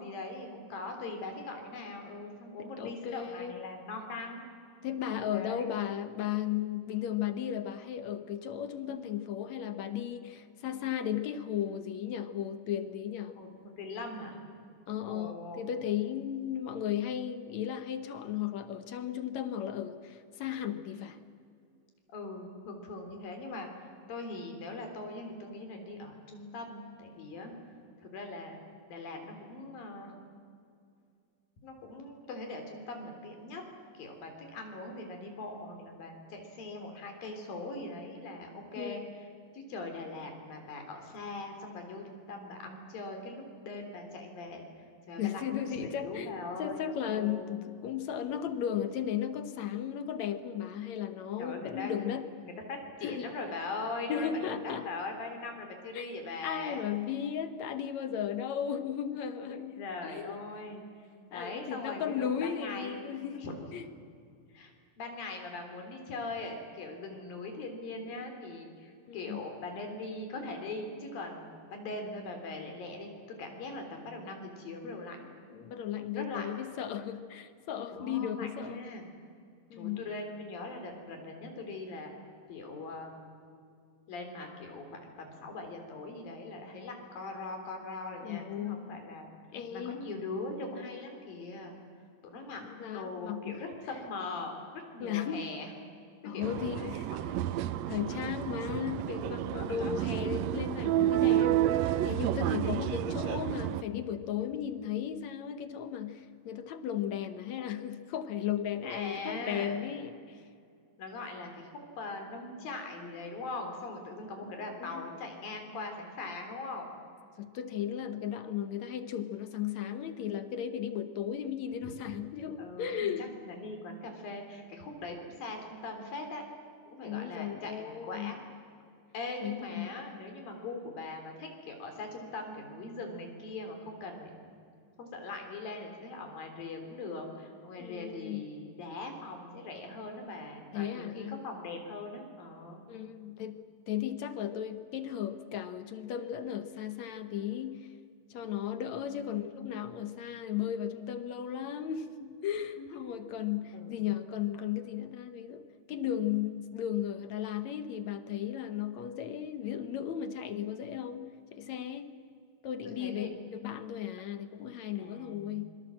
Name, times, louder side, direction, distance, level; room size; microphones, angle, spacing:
voice 1, 0.0-4.4 5.3-5.7 13.4-14.4 15.1-15.7 22.1-23.7 24.1-27.5 28.0-28.6 28.9-30.1 31.6-33.6 33.9-39.0 39.5-44.7 45.1-46.8 47.1-47.5 51.4-51.9 52.4-56.9 59.4-60.8 61.3-63.0 63.3-63.7 64.5-73.1 73.4-75.2 76.2-76.5 77.9-79.1 79.7-82.1 82.5-83.2 84.1-89.3 89.7-91.8 92.2-92.6 92.9-95.7 96.3-97.4 98.1-98.2 99.5-99.9 108.8-109.8 111.0-116.9 122.6-123.1 123.4-126.4 126.9-128.4 129.1-134.5 135.0-142.8 149.1-149.5 152.8-153.2 153.7-154.0 162.8-163.3 165.0-165.6, left 3 dB, 90° left, 5.2 m, -41 dB
voice 2, 2.6-3.6 4.8-13.4 14.9-21.2 38.8-39.1 45.2-52.3 53.0-53.3 54.1-54.9 55.9-56.1 56.4-60.4 61.3-63.4 63.7-63.9 69.1-69.5 75.5-78.8 79.7-80.1 88.2-88.9 89.5-90.0 92.5-93.6 95.0-95.5 96.2-97.1 97.6-110.4 114.8-115.1 117.4-123.3 127.0-128.4 129.4-129.9 137.8-138.5 140.7-141.4 142.9-147.9 148.3-162.1 162.6-165.7, left 9 dB, 65° left, 2.0 m, -35 dB
sound 1, 96.4-103.8, right 12 dB, 85° right, 1.5 m, -30 dB
26.0 x 23.0 x 7.6 m
omnidirectional pair, 3.9 m